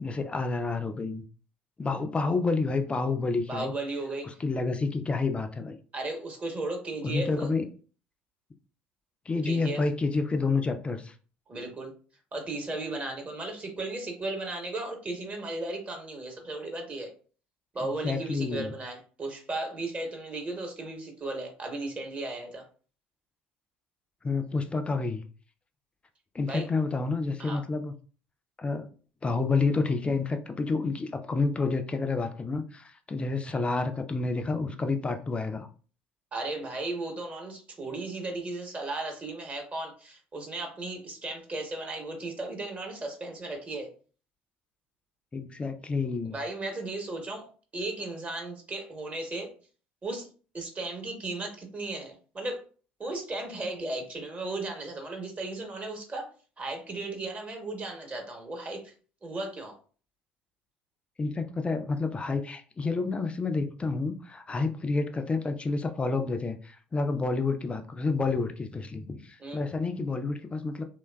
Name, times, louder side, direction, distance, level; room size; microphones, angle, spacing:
voice 1, 0.0-1.2 1.8-3.7 4.2-5.8 7.0-7.7 9.3-11.1 17.8-18.7 24.2-25.2 26.3-27.9 28.6-28.9 29.2-35.7 45.3-46.4 61.2-70.8, left 3 dB, 20° left, 0.3 m, -29 dB
voice 2, 3.5-4.3 5.9-7.5 9.4-9.8 11.5-11.9 12.3-17.1 17.7-22.6 26.5-26.7 27.4-27.6 36.3-43.9 46.3-47.5 47.7-49.5 50.0-50.3 50.5-52.6 53.0-56.3 56.6-58.9 59.2-59.8 69.4-69.6, right 2 dB, 30° right, 0.9 m, -35 dB
3.0 x 2.2 x 2.2 m
hypercardioid pair, 60°, 5 cm